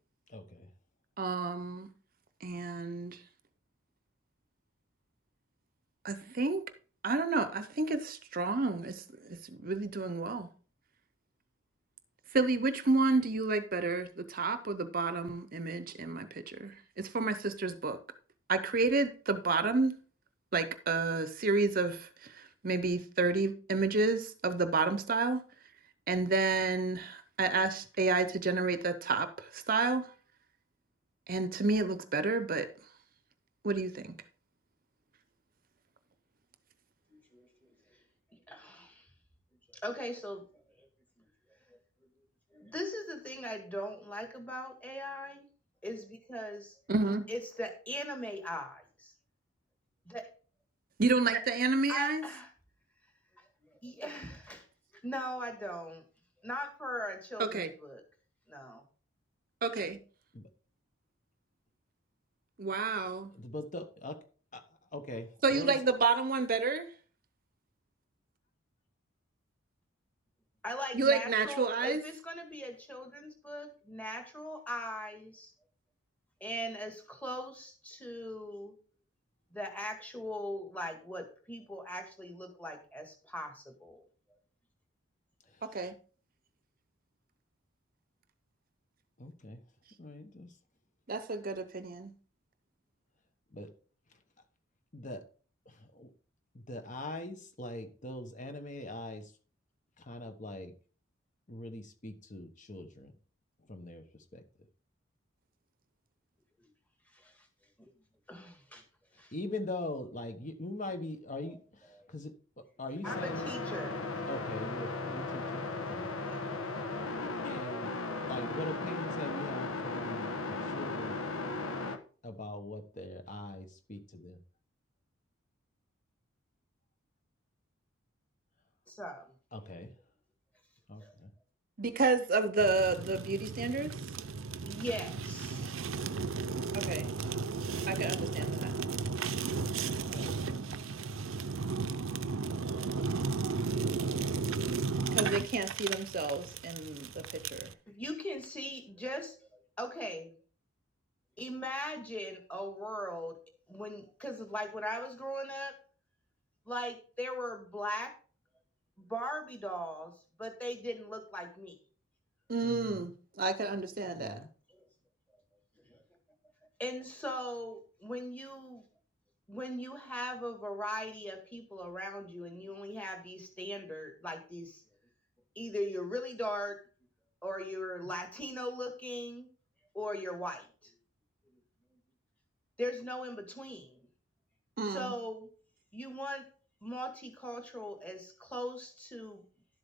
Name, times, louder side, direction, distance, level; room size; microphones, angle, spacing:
voice 1, 0.3-0.7 60.3-60.5 63.3-64.2 64.5-64.6 64.9-65.8 85.5-85.8 89.2-89.6 90.0-90.6 93.5-93.7 94.9-95.2 95.7-96.1 96.5-99.3 100.0-100.7 101.5-103.1 103.6-104.4 109.3-113.5 114.3-116.1 117.4-117.9 118.2-121.2 122.2-124.4 129.5-129.9 130.9-131.3 140.0-141.1 142.2-142.4 162.6-163.1 164.1-164.5, left 1 dB, 35° left, 1.2 m, -42 dB
voice 2, 1.2-1.9 2.4-3.2 6.0-6.6 7.0-10.5 12.3-18.0 18.5-20.0 20.5-25.4 26.1-30.1 31.3-32.7 33.6-34.1 46.9-47.3 51.0-52.2 57.4-57.7 59.6-60.0 62.6-63.3 65.4-66.9 70.9-72.0 85.6-85.9 91.1-92.1 131.8-133.9 136.7-137.1 137.9-138.7 145.1-147.7 162.5-164.4 184.8-185.1, right 3 dB, 45° right, 0.7 m, -30 dB
voice 3, 37.1-37.5 38.5-39.1 39.8-40.4 40.8-40.9 41.7-41.8 42.5-45.5 45.8-46.8 47.3-49.1 50.1-50.3 51.9-52.5 53.4-53.5 53.8-54.7 55.0-56.0 56.4-58.0 58.5-58.8 70.6-75.5 76.4-78.7 79.5-84.0 107.1-107.5 107.8-107.9 108.3-108.8 109.2-109.3 111.9-112.1 113.0-114.0 116.2-116.7 128.9-129.2 131.0-131.1 134.6-135.8 147.9-150.3 151.4-153.4 153.7-155.7 156.7-158.1 159.0-160.1 160.4-161.8 164.7-164.9 165.9-166.0 166.8-168.9 169.5-174.8 175.6-176.8 177.4-179.5 179.9-180.9 182.8-184.0 184.8-185.5 185.9-186.5 186.8-189.4, equal, 10° left, 1.8 m, -40 dB
sound 1, 113.0-122.0, left 3 dB, 85° left, 1.3 m, -36 dB
Fire, 132.6-147.7, right 4 dB, 80° right, 0.6 m, -35 dB
11.5 x 7.8 x 3.6 m
head